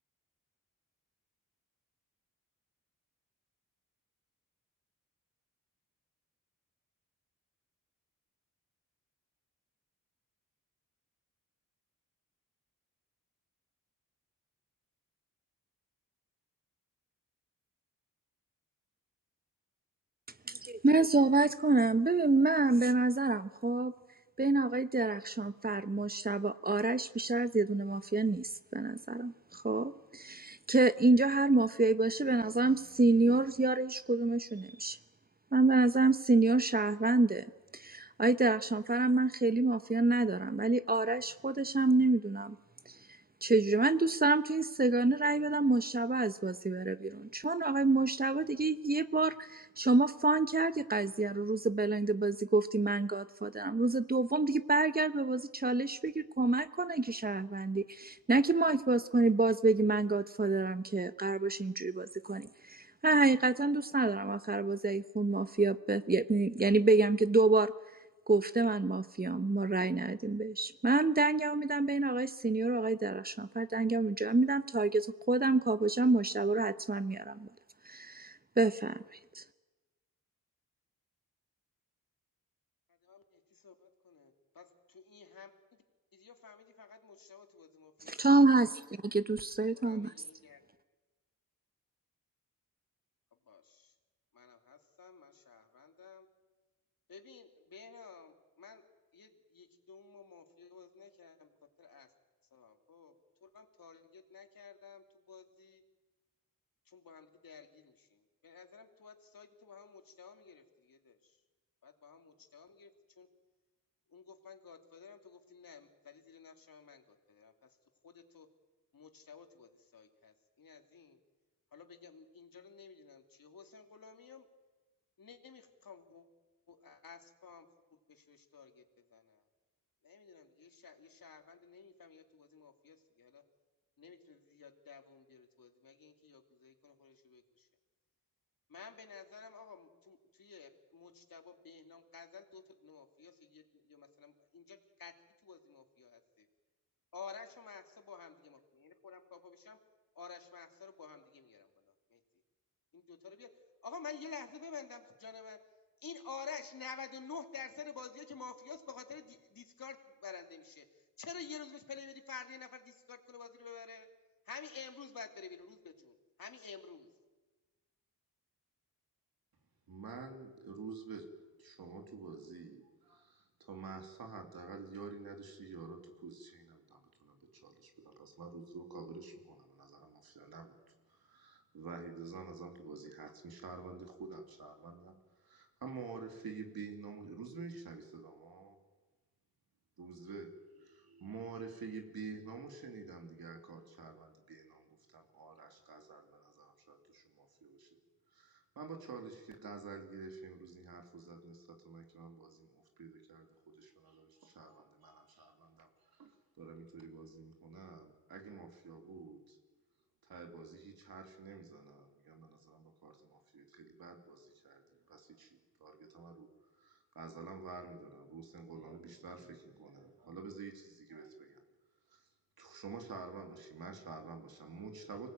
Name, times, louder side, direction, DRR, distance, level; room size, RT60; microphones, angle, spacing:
voice 1, 20.5-23.9 24.4-35.0 35.5-37.5 37.7-42.6 43.4-67.7 68.3-77.5 77.9-79.0 79.3-79.4 88.1-90.1, right 3 dB, 25° right, 14 dB, 1.0 m, -28 dB
voice 2, 82.9-85.5 86.1-88.4 88.6-88.9 89.7-90.7 93.5-93.9 94.3-96.3 97.1-98.8 99.1-102.1 102.5-103.1 103.4-105.8 106.9-111.4 111.8-113.3 114.1-117.8 118.0-118.5 118.9-121.2 121.7-124.5 125.2-126.3 126.7-127.7 128.1-129.4 130.0-133.4 134.0-137.7 138.7-146.5 147.1-149.8 150.1-151.7 152.1-152.2 152.9-153.5 153.8-155.6 156.0-164.1 164.5-167.1, left 6 dB, 70° left, 6 dB, 2.7 m, -51 dB
voice 3, 169.9-171.3 171.6-180.8 181.1-188.8 190.0-197.9 198.3-209.6 210.2-216.5 216.8-221.6 222.1-222.2 222.6-225.3, right 5 dB, 85° right, 4 dB, 3.0 m, -49 dB
25.0 x 19.0 x 9.1 m, 1.2 s
cardioid pair, 65°, 36 cm